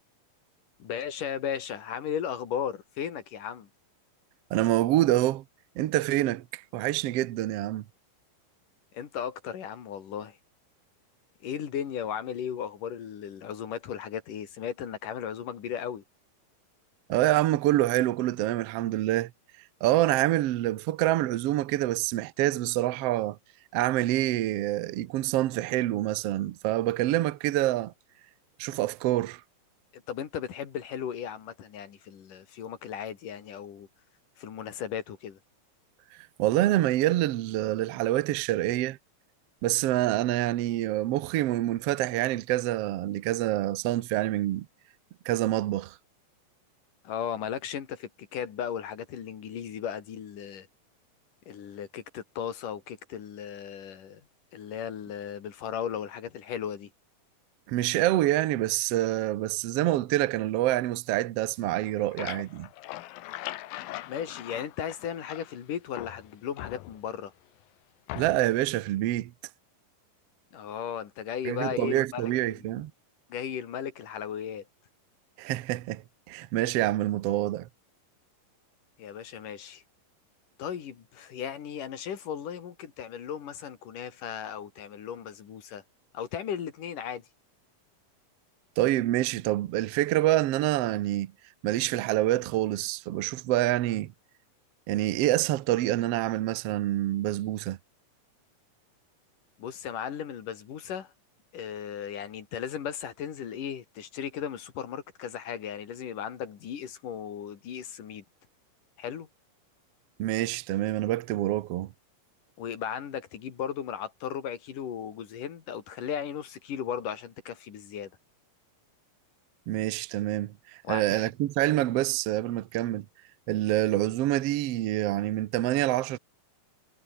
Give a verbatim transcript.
باشا يا باشا، عامل ايه الاخبار؟ فينك يا عم؟ انا موجود اهو. انت فينك؟ وحشني جدا يا عم. انت اكتر يا عم والله. ايه الدنيا وعامل ايه واخبار ال- العزومات والحاجات؟ ايه، سمعت انك عامل عزومة كبيرة قوي. اه يا عم، كله حلو، كله تمام الحمد لله. اه انا عامل بفكر اعمل عزومة كده، بس محتاج بصراحة اعمل ايه يكون صنف حلو مثلا، فبكلمك كده اشوف افكار. طب انت بتحب الحلو ايه عامة؟ يعني في ال... في يومك العادي يعني، او في المناسبات وكده. والله انا ميال لل- للحلويات الشرقية. بس ما انا يعني مخي منفتح يعني لكذا لكذا صنف، يعني من كذا مطبخ. اه، مالكش انت في الكيكات بقى والحاجات الانجليزي بقى دي، ال... ال- كيكة الطاسة وكيكة ال... اللي هي ال... بالفراولة والحاجات الحلوة دي. مش قوي يعني، بس بس زي ما قلت لك انا اللي هو يعني مستعد اسمع اي رأي عادي. ماشي، يعني انت عايز تعمل حاجة في البيت ولا هتجيب لهم حاجات من بره؟ لا يا باشا، في البيت. اه، انت جاي كده بقى ايه طبيعي في الملك؟ طبيعي، فاهم. جاي الملك الحلويات. ماشي يا عم المتواضع. يا باشا ماشي. طيب، يعني انا شايف والله ممكن تعمل لهم مثلا كنافة او تعمل لهم بسبوسة، او تعمل الاتنين عادي. طيب ماشي. طب الفكرة بقى ان انا يعني ماليش في الحلويات خالص، فبشوف بقى يعني يعني ايه اسهل طريقة ان انا اعمل مثلا بسبوسة. بص يا معلم، البسبوسة آه يعني انت لازم بس هتنزل ايه تشتري كده من السوبر ماركت كذا حاجة، يعني لازم يبقى عندك دقيق اسمه دقيق السميد. حلو. ماشي تمام، انا بكتب وراك اهو. ويبقى عندك تجيب برضو من العطار ربع كيلو جوز هند، او تخليها يعني نص كيلو برضو عشان تكفي بالزيادة. ماشي تمام. انا أنا وهتح اكون في علمك بس قبل ما تكمل. ال- العزومة دي يعني من تمانية ل عشرة.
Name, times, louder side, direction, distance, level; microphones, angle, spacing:
voice 1, 0.8-3.7 8.9-10.4 11.4-16.0 29.9-33.9 34.4-35.4 47.0-50.7 51.5-54.2 54.5-56.9 64.1-67.3 70.5-72.7 73.3-74.6 79.0-79.8 80.6-85.8 86.1-87.2 99.6-101.1 101.5-108.2 109.0-109.3 112.6-118.1 120.8-121.3, left 8 dB, 65° left, 3.9 m, -36 dB
voice 2, 4.5-5.4 5.8-7.8 17.1-19.3 19.8-23.4 23.7-27.9 28.6-29.4 36.4-39.0 39.6-44.7 45.2-46.0 57.7-62.7 68.1-69.3 71.4-72.9 75.4-76.0 76.3-77.7 88.8-91.3 91.6-94.1 94.9-97.8 110.2-111.9 119.7-120.5 120.9-123.0 123.5-126.2, right 15 dB, 90° right, 1.3 m, -26 dB
sound 1, 61.7-65.6 66.0-67.3 68.1-68.6, left 16 dB, 90° left, 2.7 m, -41 dB
omnidirectional pair, 4.1 m